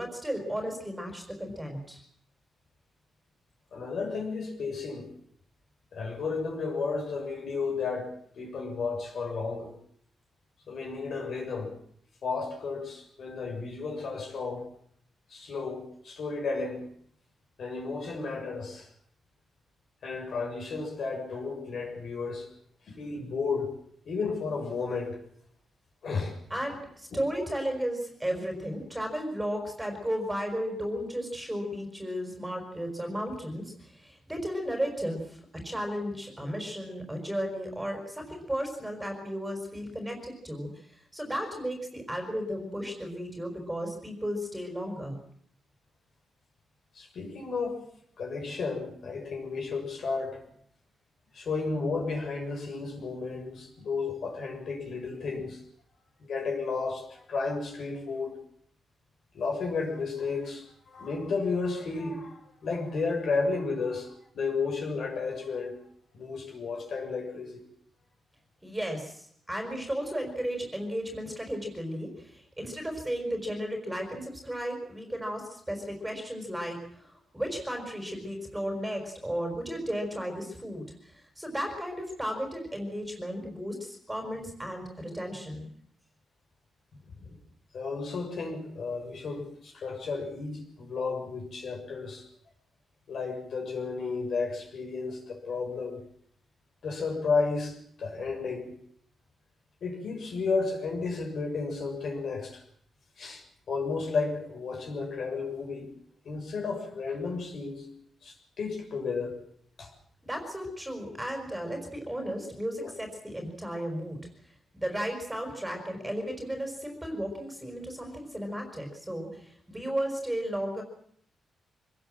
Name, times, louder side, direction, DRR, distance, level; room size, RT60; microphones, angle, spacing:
voice 1, 0.0-2.0 26.5-45.2 68.6-85.7 110.2-120.8, equal, 5° right, 3 dB, 4.7 m, -34 dB
voice 2, 3.7-5.1 5.9-9.7 10.7-11.7 12.2-14.7 15.3-16.9 17.6-18.9 20.0-22.5 22.9-23.7 24.0-25.2 26.0-26.3 27.1-27.2 46.9-47.8 48.2-50.4 51.3-55.6 56.2-58.3 59.3-65.8 66.1-67.6 87.2-87.4 87.7-92.3 93.1-96.0 96.8-98.7 99.8-102.6 103.2-105.9 106.2-107.9 108.2-109.4 109.8-109.9 112.8-112.9, left 4 dB, 50° left, 3 dB, 6.6 m, -33 dB
25.5 x 19.5 x 7.6 m, 0.65 s
wide cardioid pair, 180°, 0 cm